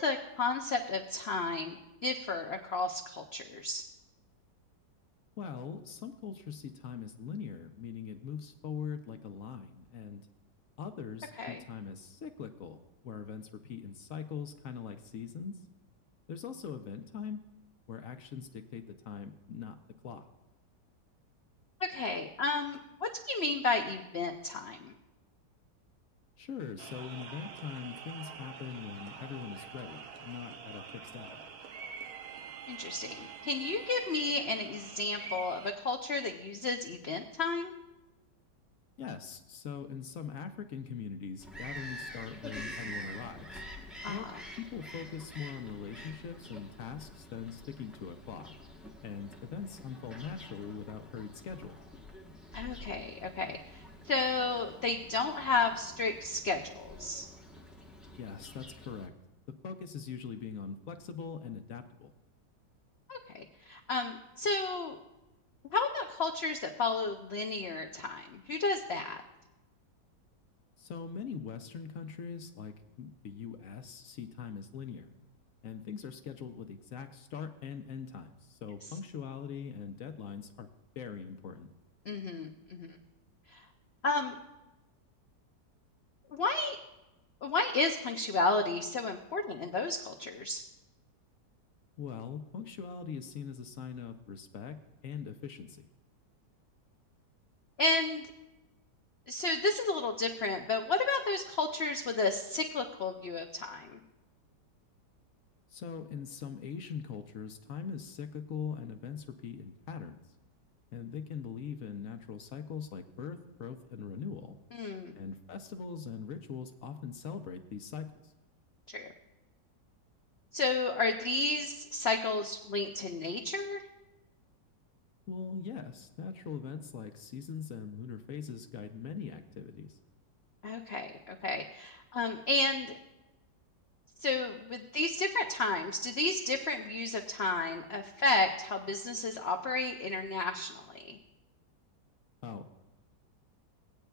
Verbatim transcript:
the concept of time differ across cultures? Well, some cultures see time as linear, meaning it moves forward like a line, and others view Okay. time as cyclical, where events repeat in cycles, kind of like seasons. There's also event time, where actions dictate the time, not the clock. Okay. Um, what do you mean by event time? Sure, so in event time, things happen when everyone is ready, not at a fixed hour. Interesting. Can you give me an example of a culture that uses event time? Yes, so in some African communities, gatherings start when everyone arrives. But Ah, people focus more on relationships and tasks than sticking to a clock, and events unfold naturally without hurried schedules. okay, okay. So they don't have strict schedules. Yes, that's correct. The focus is usually being on flexible and adaptable. Okay. Um, so how about cultures that follow linear time? Who does that? So many Western countries, like the U S, see time as linear, and things are scheduled with exact start and end times. So Yes. punctuality and deadlines are very important. Mm-hmm, mm-hmm. Um, why why is punctuality so important in those cultures? Well, punctuality is seen as a sign of respect and efficiency. And so this is a little different, but what about those cultures with a cyclical view of time? So, in some Asian cultures, time is cyclical and events repeat in patterns. And they can believe in natural cycles like birth, growth, and renewal. Hmm, And festivals and rituals often celebrate these cycles. true. So are these cycles linked to nature? Well, yes, natural events like seasons and lunar phases guide many activities. Okay, okay. Um, and so with these different times, do these different views of time affect how businesses operate internationally? Oh,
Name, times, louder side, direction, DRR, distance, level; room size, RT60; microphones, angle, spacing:
voice 1, 0.0-3.8 11.4-11.6 21.9-24.9 32.7-37.7 44.0-44.2 52.5-57.3 63.1-65.0 65.7-69.2 82.1-82.9 83.5-83.6 84.0-84.4 86.3-86.8 87.4-90.6 97.8-98.3 99.3-104.0 114.8-115.1 118.9-119.1 120.5-123.8 130.6-133.0 134.2-141.2, left 3 dB, 85° left, 4 dB, 0.5 m, -32 dB
voice 2, 5.4-10.3 10.8-12.8 13.0-15.6 16.3-17.4 17.9-19.7 20.0-20.3 26.4-31.4 39.0-43.6 44.1-48.5 49.0-51.8 58.2-59.1 59.6-62.1 70.8-75.1 75.6-80.7 81.0-81.7 92.0-94.8 95.0-95.9 105.7-110.2 110.9-114.6 115.1-118.3 125.3-130.0 142.4-142.7, left 6 dB, 65° left, 8 dB, 0.9 m, -42 dB
sound 1, 26.8-35.7, right 6 dB, 65° right, 1.2 m, -46 dB
Bird vocalization bird call bird song, 41.4-59.1, equal, ahead, 0.5 m, -48 dB
18.0 x 9.1 x 2.3 m, 1.0 s
omnidirectional pair, 1.9 m